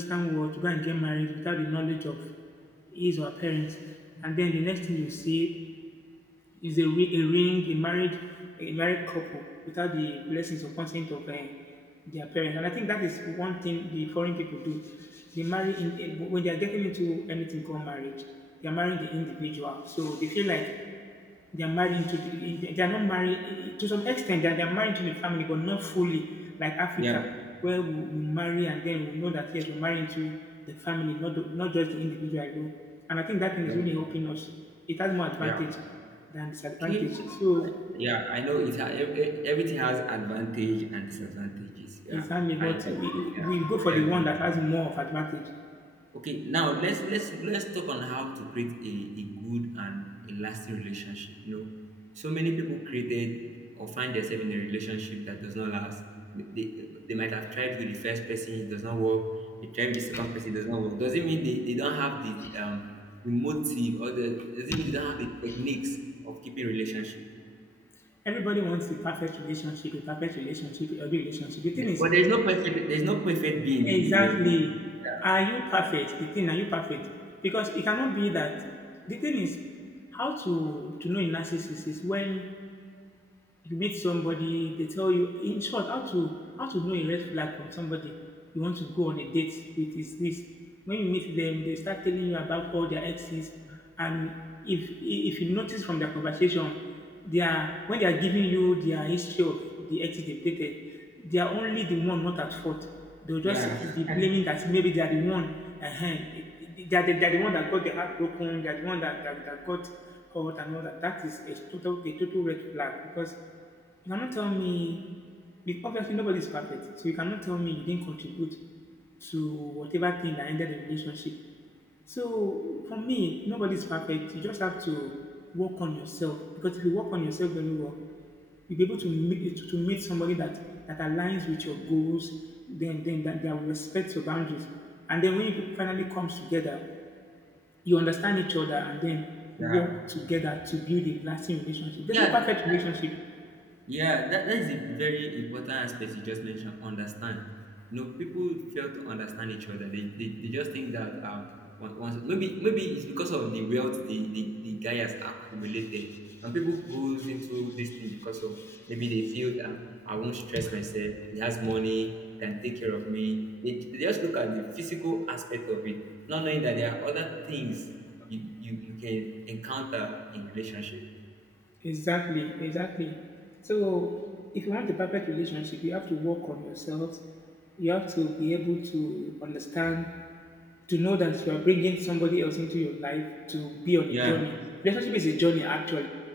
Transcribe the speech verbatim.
Western world to go and get married without the knowledge of his or her parents. And then the next thing you see is a, a ring, a married, a married couple without the blessings or consent of uh, their parents. And I think that is one thing the foreign people do. They marry in, in, when they are getting into anything called marriage, they are marrying the individual. So they feel like they are married into the, they are not married to some extent. They are, they are married to the family, but not fully, like Africa, yeah. where we, we marry and then we know that yes, we're married to the family, not the, not just the individual alone. And I think that thing is really helping us. It has more advantage yeah. than disadvantage. So yeah, I know it has, everything has advantage and disadvantages. Yeah. Exactly, but we, yeah. we go for the one that has more of advantage. Okay, now let's let's let's talk on how to create a, a good and a lasting relationship. You know, so many people created or find themselves in a relationship that does not last. They, they might have tried with the first person, it does not work. They tried with the second person, it does not work. Does it mean they, they don't have the um the motive, or the does it mean they don't have the techniques of keeping relationship? Everybody wants the perfect relationship, a perfect relationship, a good relationship. The thing is, but there's no perfect. There's no perfect being. Exactly. Yeah. Are you perfect? The thing, are you perfect? Because it cannot be that. The thing is, how to to know a narcissist is when you meet somebody, they tell you, in short, how to how to know a red flag from somebody you want to go on a date with is this. When you meet them, they start telling you about all their exes, and if if you notice from their conversation, they are when they are giving you their history of the exes they dated, they are only the one not at fault. They'll just yeah. be blaming that maybe they are the one, uh-huh, they, are the, they are the one that got their heart broken, they are the one that, that, that got hurt and all that. That is a total a total red flag, because you cannot tell me, obviously nobody is perfect, so you cannot tell me you didn't contribute to whatever thing that ended the relationship. So for me, nobody is perfect. You just have to work on yourself, because if you work on yourself very well, you'll be able to meet to, to meet somebody that, that aligns with your goals, then then that they will respect your boundaries. And then when you finally comes together, you understand each other and then yeah. work together to build a lasting relationship. There's yeah. no perfect relationship. Yeah, that, that is a very important aspect you just mentioned, understand. You know, people fail to understand each other. They, they, they just think that um, once, maybe maybe it's because of the wealth the, the, the guy has accumulated. Some people goes into this thing because of maybe they feel that I won't stress myself. He has money, can take care of me. They, they just look at the physical aspect of it, not knowing that there are other things you, you, you can encounter in relationship. Exactly, exactly. So if you want a perfect relationship, you have to work on yourself. You have to be able to understand, to know that you are bringing somebody else into your life to be on a yeah. journey. Relationship is a journey, actually.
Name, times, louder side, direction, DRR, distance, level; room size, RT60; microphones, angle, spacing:
voice 1, 0.0-2.2 2.9-3.8 4.2-5.5 6.6-8.2 8.6-11.5 12.1-18.2 18.6-20.7 21.5-26.2 26.6-27.2 27.6-30.3 30.7-32.7 33.1-34.5 34.9-35.7 36.3-37.7 42.1-45.4 64.7-64.8 65.5-65.6 68.3-72.0 73.8-74.7 75.2-77.1 77.4-78.5 79.0-79.6 80.1-82.4 83.6-88.1 88.5-90.4 90.9-94.3 94.6-96.8 97.2-100.7 101.2-102.8 103.2-105.5 105.8-109.8 110.3-113.3 114.1-115.0 115.7-118.6 119.2-121.3 122.1-125.1 125.5-127.9 128.7-130.5 130.9-132.3 132.7-134.7 135.1-136.8 137.9-139.2 139.6-143.1 155.6-155.7 158.4-158.8 160.6-160.7 171.8-173.1 173.6-174.1 174.5-177.2 177.8-180.1 180.9-184.5 184.8-186.1, left 1 dB, 15° left, 4 dB, 0.4 m, -29 dB
voice 2, 36.8-37.2 37.6-42.3 42.6-43.0 43.3-44.2 46.1-51.7 52.2-53.5 53.8-56.0 56.3-59.3 59.7-62.9 63.2-66.0 66.2-67.2 71.7-74.5 75.0-75.2 103.4-104.3 139.6-139.9 142.1-142.4 142.7-142.8 143.9-147.5 147.9-151.5 151.8-156.1 156.4-158.6 158.9-159.8 160.1-162.1 162.4-166.0 166.3-167.9 168.3-171.0 184.1-184.4, right 2 dB, 40° right, 5 dB, 0.6 m, -31 dB
17.5 x 9.1 x 2.2 m, 2.2 s
head